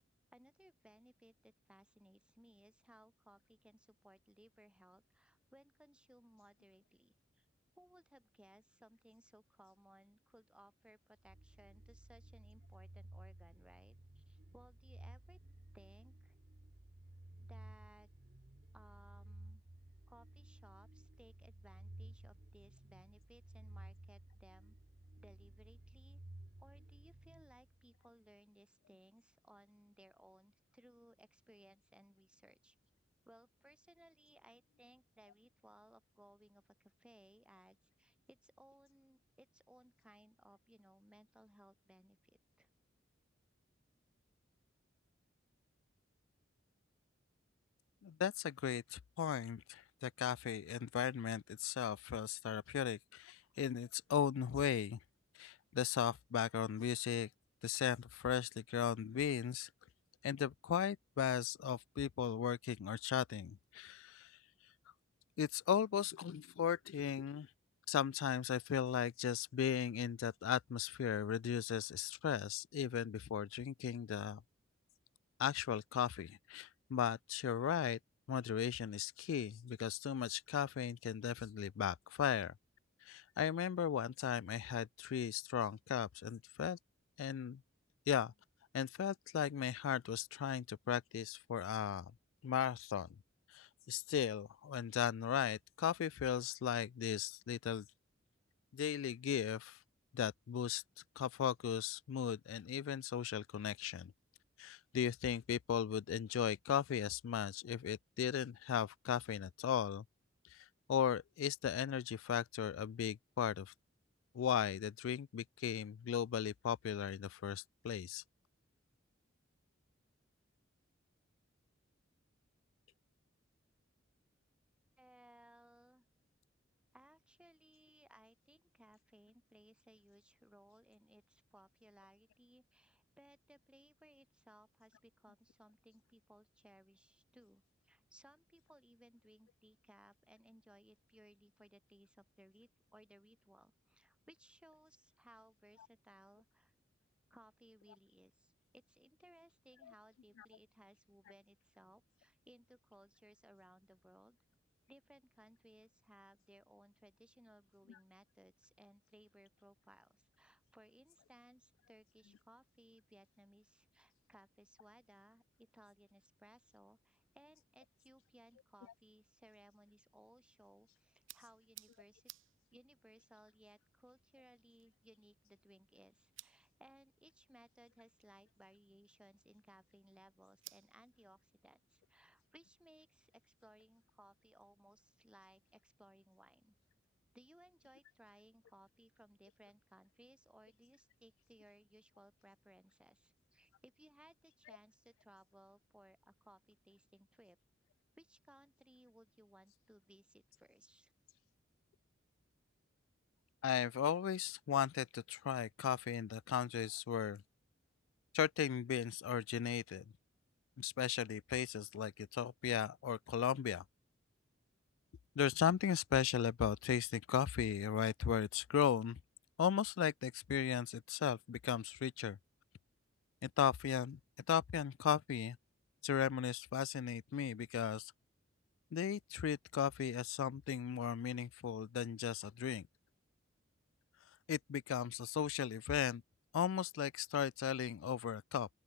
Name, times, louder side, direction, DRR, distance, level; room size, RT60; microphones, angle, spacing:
voice 1, 0.3-7.5 7.8-15.4 15.7-16.4 17.4-18.1 18.7-19.6 20.1-24.8 25.2-26.2 26.6-32.8 33.3-42.2 42.6-42.7 125.0-126.1 126.9-146.7 147.3-154.4 154.9-172.2 172.7-186.7 187.3-197.6 198.2-201.1, equal, 5° right, 5.2 m, -64 dB
sound 1, 11.2-28.1, right 1 dB, 50° right, 1.3 m, -56 dB
voice 2, 48.0-55.0 55.4-57.3 57.6-59.7 60.2-64.3 65.4-67.5 67.9-74.4 75.4-78.0 78.3-82.5 83.1-86.8 87.2-87.6 88.1-88.3 88.7-92.1 92.4-93.1 93.5-97.9 98.7-99.8 100.1-100.8 101.2-104.1 104.6-110.0 110.5-113.7 114.3-118.2 149.9-150.0 150.4-150.5 203.6-207.4 208.3-210.0 210.8-213.8 215.4-219.2 219.6-222.4 223.4-224.2 224.5-225.6 226.0-228.1 228.9-232.8 234.5-236.2 236.5-238.7, left 8 dB, 90° left, 0.3 m, -36 dB
sound 2, 170.6-182.9, right 15 dB, 80° right, 3.8 m, -63 dB
open air
head